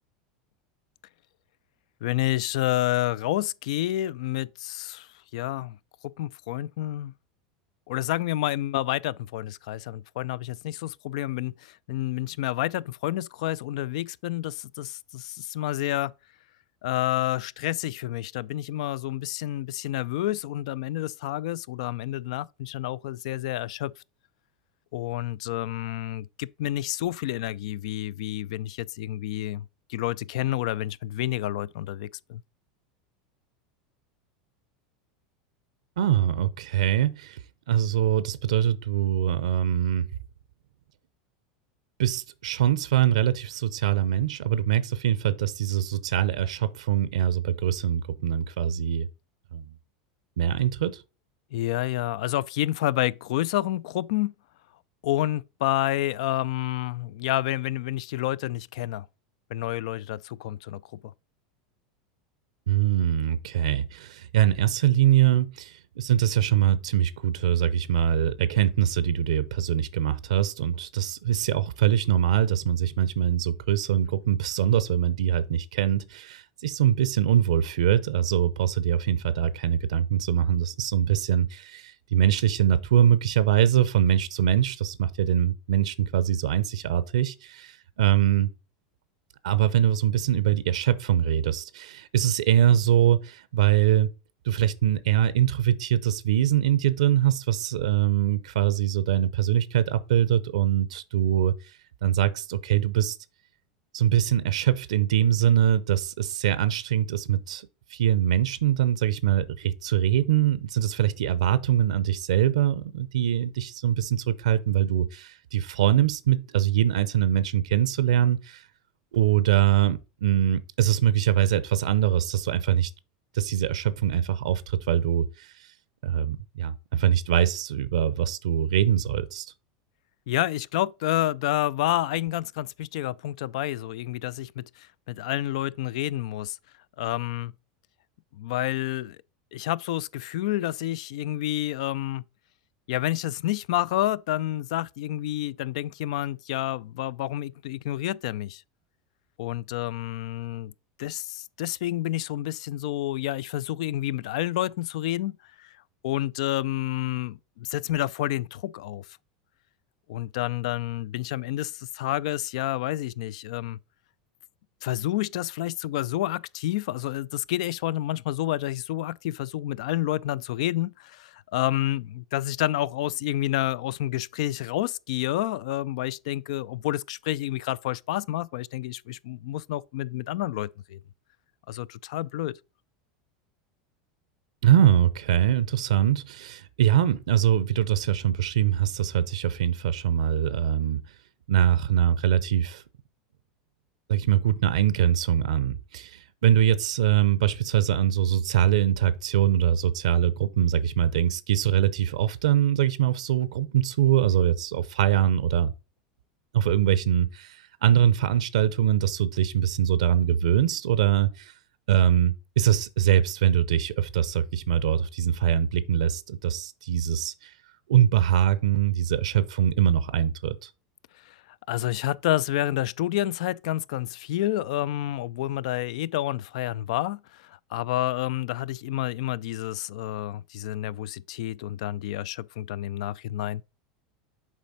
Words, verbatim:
Wenn ich, äh, rausgehe mit, ja, Gruppen, Freunden oder sagen wir mal im erweiterten Freundeskreis. Ja, mit Freunden habe ich jetzt nicht so das Problem. Wenn wenn wenn ich im erweiterten Freundeskreis unterwegs bin, das das das ist immer sehr, äh, stressig für mich. Da bin ich immer so 'n bisschen bisschen nervös und am Ende des Tages oder am Ende der Nacht bin ich dann auch, äh, sehr, sehr erschöpft und, ähm, gibt mir nicht so viel Energie, wie wie wenn ich jetzt irgendwie die Leute kenne oder wenn ich mit weniger Leuten unterwegs bin. Ah, okay. Also, das bedeutet, du, ähm bist schon zwar 'n relativ sozialer Mensch, aber du merkst auf jeden Fall, dass diese soziale Erschöpfung eher so bei größeren Gruppen dann quasi, ähm, mehr eintritt? Ja, ja, also auf jeden Fall bei größeren Gruppen und bei, ähm ja, wenn wenn wenn ich die Leute nicht kenne, wenn neue Leute dazukommen zu 'ner Gruppe. Hm, okay. Ja, in erster Linie sind das ja schon mal ziemlich gute, sage ich mal, Erkenntnisse, die du dir persönlich gemacht hast. Und das ist ja auch völlig normal, dass man sich manchmal in so größeren Gruppen, besonders wenn man die halt nicht kennt, sich so 'n bisschen unwohl fühlt. Also, brauchst du dir auf jeden Fall da keine Gedanken zu machen. Das ist so 'n bisschen die menschliche Natur möglicherweise von Mensch zu Mensch. Das macht ja den Menschen quasi so einzigartig. Ähm, aber wenn du so 'n bisschen über die Erschöpfung redest, ist es eher so, weil du vielleicht 'n eher introvertiertes Wesen in dir drin hast, was, ähm, quasi so deine Persönlichkeit abbildet und du dann sagst: „Okay, du bist so 'n bisschen erschöpft in dem Sinne, dass es sehr anstrengend ist, mit vielen Menschen dann, sage ich mal, re zu reden?“ Sind das vielleicht die Erwartungen an dich selber, die dich so 'n bisschen zurückhalten, weil du dir vornimmst, mit also jeden einzelnen Menschen kennenzulernen? Oder, hm, ist es möglicherweise etwas anderes, dass du einfach nicht dass diese Erschöpfung einfach auftritt, weil du, ähm, ja, einfach nicht weißt, über was du reden sollst? Ja, ich glaube, da da war ein ganz, ganz wichtiger Punkt dabei, so irgendwie, dass ich mit mit allen Leuten reden muss. Ähm, weil ich habe so das Gefühl, dass ich irgendwie, ähm ja, wenn ich das nicht mache, dann sagt irgendwie dann denkt jemand: „Ja, wa warum igno ignoriert der mich?“ Und, ähm, des deswegen bin ich so 'n bisschen so ja, ich versuche irgendwie mit allen Leuten zu reden und, ähm, setze mir da voll den Druck auf. Und dann dann bin ich am Ende des Tages, ja, weiß ich nicht, ähm, versuche ich das vielleicht sogar so aktiv also, äh, das geht echt heute manchmal so weit, dass ich so aktiv versuche, mit allen Leuten dann zu reden, ähm, dass ich dann auch aus irgendwie 'ner aus'm Gespräch rausgehe, ähm, weil ich denke obwohl das Gespräch irgendwie grad voll Spaß macht, weil ich denke, ich ich m muss noch mit mit anderen Leuten reden. Also, total blöd. Ah, okay, interessant. Ja, also, wie du das ja schon beschrieben hast, das hört sich auf jeden Fall schon mal, ähm, nach 'ner relativ sage ich mal, guten Eingrenzung an. Wenn du jetzt, ähm, beispielsweise an so soziale Interaktion oder soziale Gruppen, sage ich mal, denkst, gehst du relativ oft dann, sage ich mal, auf so Gruppen zu, also jetzt auf Feiern oder auf irgendwelchen anderen Veranstaltungen, dass du dich 'n bisschen so daran gewöhnst? Oder, ähm, ist das selbst, wenn du dich öfters, sage ich mal, dort auf diesen Feiern blicken lässt, dass dieses Unbehagen, diese Erschöpfung immer noch eintritt? Also, ich hatte das während der Studienzeit ganz, ganz viel, ähm, obwohl man da ja eh dauernd feiern war. Aber, ähm, da hatte ich immer immer dieses äh, diese Nervosität und dann die Erschöpfung dann im Nachhinein.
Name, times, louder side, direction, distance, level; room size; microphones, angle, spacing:
voice 1, 2.0-5.8 6.2-7.1 7.9-16.1 16.8-23.9 24.9-32.4 51.5-54.3 55.0-59.1 59.5-61.1 130.3-136.6 137.0-137.5 138.4-139.2 139.5-142.2 142.9-148.6 149.4-150.7 151.0-155.7 156.0-159.0 160.1-163.8 164.8-181.0 181.7-182.5 221.2-233.6, left 14 dB, 75° left, 0.3 m, -29 dB
voice 2, 36.0-37.4 37.7-40.1 42.0-49.1 49.5-49.6 50.4-51.0 62.7-88.5 89.4-94.1 94.4-101.5 102.0-103.2 103.9-118.6 119.1-122.9 123.3-125.5 126.0-129.5 184.6-191.0 191.5-192.8 194.1-205.7 206.5-211.5 211.9-217.5 217.9-220.7, right 10 dB, 85° right, 0.6 m, -23 dB
7.3 x 4.5 x 4.0 m
hypercardioid pair, 105°, 4 cm